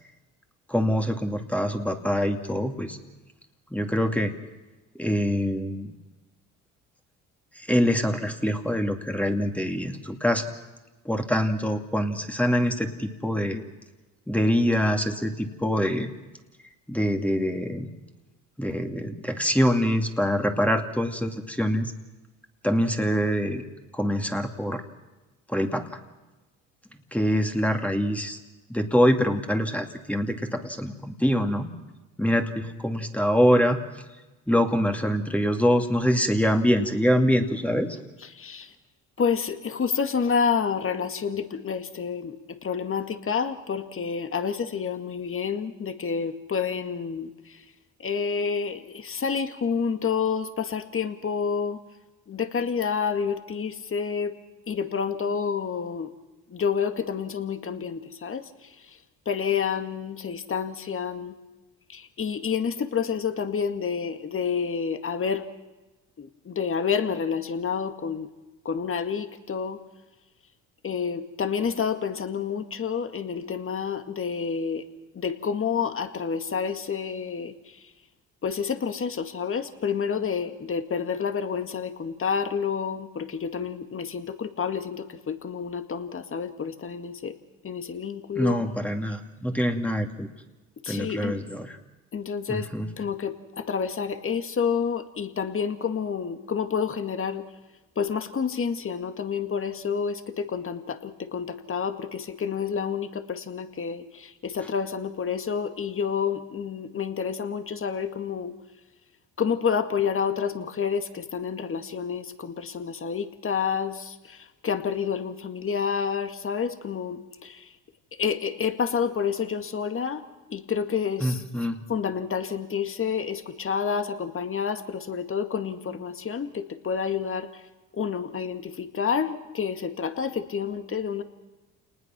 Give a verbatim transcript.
cómo se comportaba su papá y todo, pues yo creo que eh, él es el reflejo de lo que realmente vivía en su casa. Por tanto, cuando se sanan este tipo de, de heridas, este tipo de, de, de, de, de, de acciones, para reparar todas esas acciones, también se debe comenzar por, por el papá, que es la raíz de todo, y preguntarle, o sea, efectivamente, ¿qué está pasando contigo, no? Mira a tu hijo cómo está ahora, luego conversar entre ellos dos, no sé si se llevan bien, ¿se llevan bien, tú sabes? Pues justo es una relación este, problemática porque a veces se llevan muy bien, de que pueden eh, salir juntos, pasar tiempo de calidad, divertirse, y de pronto yo veo que también son muy cambiantes, ¿sabes? Pelean, se distancian, y, y en este proceso también de, de, haber, de haberme relacionado con, con un adicto, eh, también he estado pensando mucho en el tema de, de cómo atravesar ese, pues ese proceso, ¿sabes? Primero de, de perder la vergüenza de contarlo, porque yo también me siento culpable, siento que fui como una tonta, ¿sabes? Por estar en ese, en ese vínculo. No, para nada, no tienes nada de culpa, te lo Sí, aclaro en- desde ahora. entonces Ujú. como que atravesar eso, y también cómo, cómo puedo generar pues más conciencia, ¿no? También por eso es que te contacta- te contactaba, porque sé que no es la única persona que está atravesando por eso, y yo mm, me interesa mucho saber cómo ¿Cómo puedo apoyar a otras mujeres que están en relaciones con personas adictas, que han perdido algún familiar, ¿sabes? Como he, he- he pasado por eso yo sola, y creo que Ujú. es fundamental sentirse escuchadas, acompañadas, pero sobre todo con información que te pueda ayudar, uno, a identificar que se trata efectivamente de una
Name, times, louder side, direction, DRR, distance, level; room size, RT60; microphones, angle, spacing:
voice 1, 0.7-3.0 3.7-4.3 4.9-6.0 7.5-10.5 11.0-13.7 14.3-16.1 16.9-17.9 18.6-21.9 22.6-23.6 23.9-24.8 25.5-26.0 27.1-28.4 28.7-31.7 32.2-34.0 34.5-38.0 88.3-90.3 90.9-91.8 92.5-92.9 121.2-121.8, equal, 5° left, 5 dB, 2.4 m, -25 dB
voice 2, 38.3-38.7 39.2-47.6 48.0-51.8 52.3-54.3 54.7-56.1 56.5-59.0 59.3-61.4 61.9-65.5 66.2-68.3 68.7-69.8 70.8-74.8 75.1-77.8 78.4-87.4 87.6-88.6 90.8-91.4 92.1-92.7 93.0-97.5 98.0-108.6 109.4-117.7 118.2-120.2 120.5-121.4 121.9-127.6 127.9-131.2, left 6 dB, 35° left, 8 dB, 2.1 m, -29 dB
29.0 x 19.5 x 6.1 m, 1.1 s
supercardioid pair, 75°, 36 cm